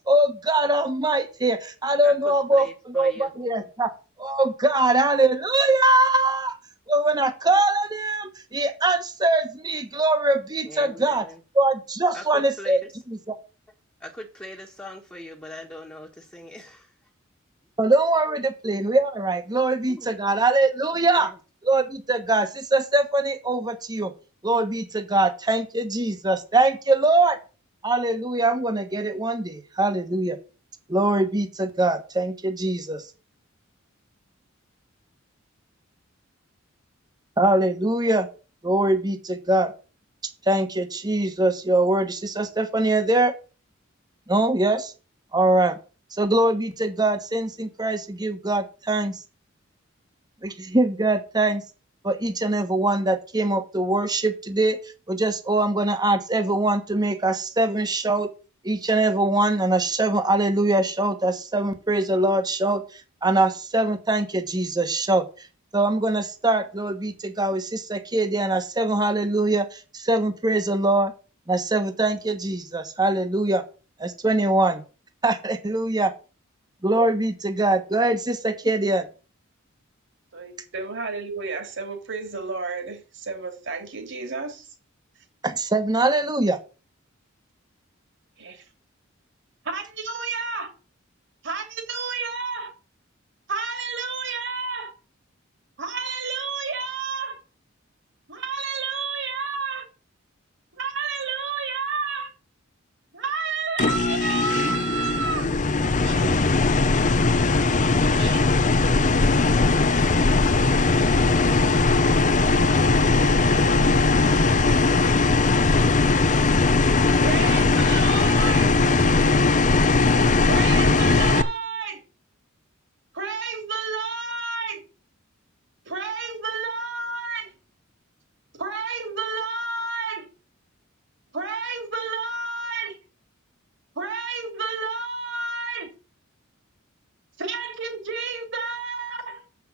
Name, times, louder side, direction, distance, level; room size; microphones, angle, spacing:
voice 1, 0.1-3.9 4.2-6.6 6.9-11.3 11.5-13.3 17.8-21.3 21.6-24.1 24.4-27.4 27.8-30.4 30.9-33.0 37.4-38.3 38.6-39.7 40.5-43.3 44.3-44.9 45.3-45.8 46.2-49.2 50.4-51.6 52.0-54.8 55.1-58.3 58.6-62.8 63.2-65.2 65.7-71.1 71.5-73.6 74.0-74.8 75.2-76.1 76.8-79.1 85.4-86.6, right 2 dB, 20° right, 1.3 m, -22 dB
voice 2, 2.5-3.3 10.7-11.4 12.1-12.8 14.0-16.9 19.9-20.2 21.2-21.3, left 1 dB, 10° left, 1.5 m, -41 dB
voice 3, 80.3-84.7 88.4-88.6 89.6-90.7 91.4-92.7 93.5-94.9 95.8-97.4 98.3-99.9 100.7-102.3 103.1-105.5 106.0-106.7 108.2-108.5 113.2-113.7 117.2-118.8 120.5-122.0 123.1-124.8 125.9-127.5 128.6-130.3 131.3-133.0 134.0-135.9 137.4-139.5, right 4 dB, 65° right, 2.8 m, -30 dB
sound 1, 103.8-121.4, left 3 dB, 40° left, 0.7 m, -19 dB
7.6 x 6.0 x 7.4 m
head